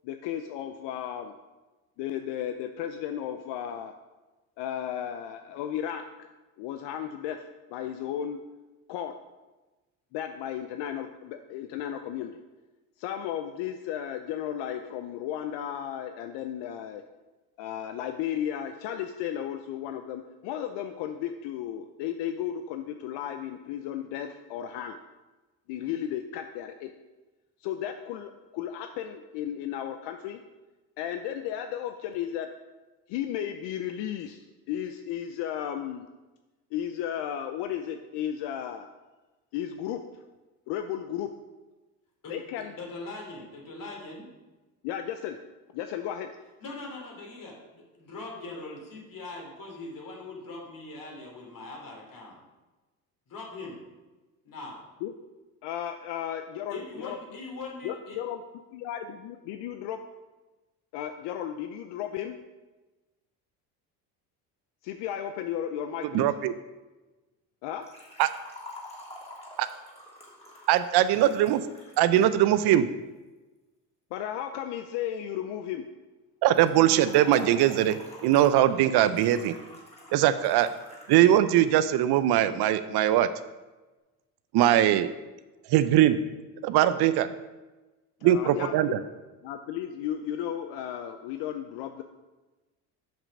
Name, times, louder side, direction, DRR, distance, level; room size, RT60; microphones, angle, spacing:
voice 1, 0.0-1.3 2.0-3.9 4.6-6.3 6.6-7.4 7.7-8.4 8.9-9.1 10.1-12.3 13.0-17.0 17.6-25.0 25.7-26.9 27.6-30.4 31.0-32.5 33.1-34.4 34.7-36.0 36.7-38.9 39.5-40.0 40.7-41.3 42.3-42.7 44.8-45.4 45.7-46.3 55.0-55.1 55.6-57.2 57.8-58.4 58.7-60.0 60.9-62.4 64.8-66.3 67.6-67.8 74.1-75.8 88.2-89.0 89.4-92.0, left 10 dB, 70° left, 8 dB, 0.6 m, -34 dB
voice 2, 42.2-44.3 46.6-52.4 53.3-53.8 54.4-54.8 56.7-58.1, left 3 dB, 45° left, 0 dB, 3.1 m, -41 dB
voice 3, 66.0-66.5 68.2-68.3 69.6-69.7 70.7-71.6 72.0-72.9 76.4-79.5 80.1-80.7 81.1-83.3 84.5-85.1 85.7-86.2 86.6-87.3 88.2-89.0, right 12 dB, 60° right, 13 dB, 0.6 m, -21 dB
Liquid, 67.8-72.8 76.5-81.4 81.6-81.7 82.6-82.7, left 1 dB, 15° left, 3.1 m, -47 dB
7.4 x 5.8 x 5.3 m, 1.2 s
supercardioid pair, 75°, 44 cm